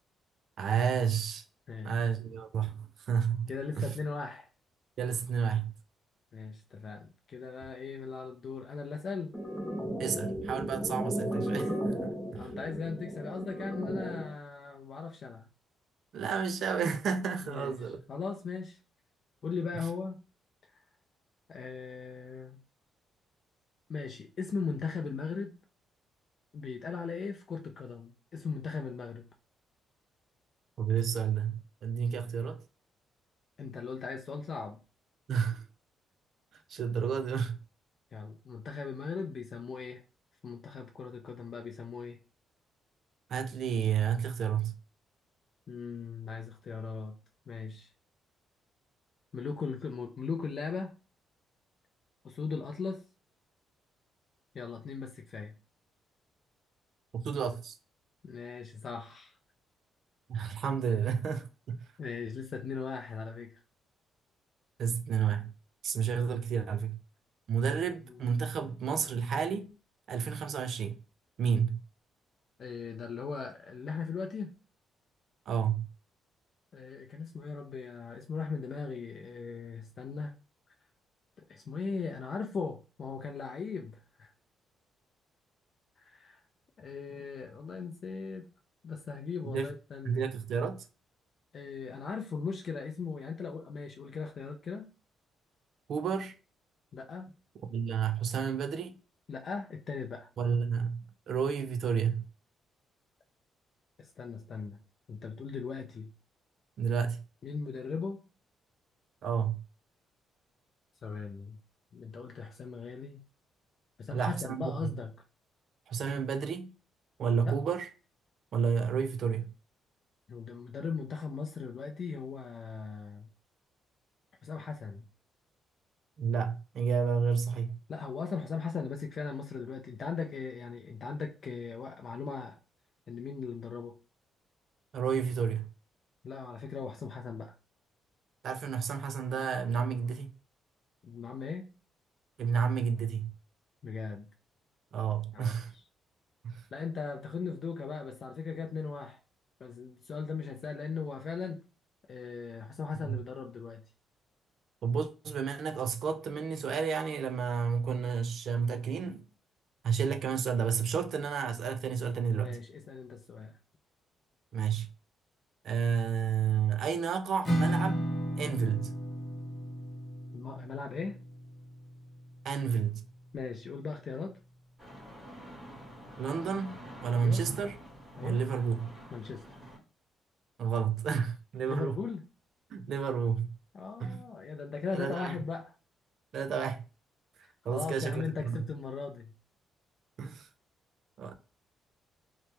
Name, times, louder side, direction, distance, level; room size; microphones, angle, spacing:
voice 1, 0.6-1.4 1.8-3.9 5.0-5.7 10.0-12.5 16.1-18.0 30.8-32.6 35.3-35.6 36.7-37.6 43.3-44.8 57.1-57.8 60.3-61.8 64.8-65.5 65.8-67.0 67.5-69.7 70.1-71.0 71.4-71.8 75.5-75.9 89.5-89.7 90.0-90.8 95.9-96.3 97.7-99.0 100.4-102.2 106.8-107.2 109.2-109.6 114.1-114.9 115.9-116.7 117.2-117.9 118.5-119.5 126.2-127.8 134.9-135.7 138.4-140.3 142.4-143.4 144.9-145.7 146.4-146.7 153.0-153.2 154.8-159.2 159.8-162.6 164.5-164.9 165.6-168.1 168.4-168.9 172.4-173.0 176.2-177.8 178.2-178.9 180.6-182.0 182.7-183.6 184.0-184.2 184.9-185.4 186.3-186.8 187.6-188.7 190.2-190.5 191.2-191.4, right 7 dB, 65° right, 0.4 m, -31 dB
voice 2, 1.7-2.0 3.5-4.5 6.3-9.3 12.4-15.5 17.5-17.8 18.1-18.8 19.4-20.2 21.5-22.6 23.9-25.6 26.5-29.3 33.6-34.8 38.1-40.0 40.4-42.2 45.7-47.2 47.5-47.9 49.3-50.9 52.2-53.0 54.5-55.6 58.2-59.4 62.0-63.6 68.1-68.2 72.6-74.5 76.7-80.4 81.5-84.3 86.0-86.4 86.8-88.5 88.8-90.2 91.5-94.9 96.9-97.3 99.3-100.3 104.0-104.8 105.1-106.1 107.4-108.2 111.0-111.6 111.9-113.2 114.0-115.1 117.4-117.6 120.3-123.3 124.4-125.1 127.9-132.6 133.1-133.9 136.2-137.5 141.0-141.7 143.8-144.3 145.3-145.8 146.7-149.2 149.6-151.6 152.1-153.8 162.4-163.6 170.3-171.2 173.3-174.4 177.1-177.4 178.2-178.4 179.1-179.6 181.6-182.2 183.7-185.7 187.4-189.3, left 5 dB, 50° left, 0.4 m, -38 dB
sound 1, 9.3-14.3, equal, 5° left, 0.6 m, -35 dB
Acoustic guitar / Strum, 167.4-172.9, right 1 dB, 25° left, 1.0 m, -34 dB
sound 2, 174.8-179.8, right 1 dB, 15° right, 1.5 m, -47 dB
2.8 x 2.1 x 3.2 m
cardioid pair, 90°, 0 cm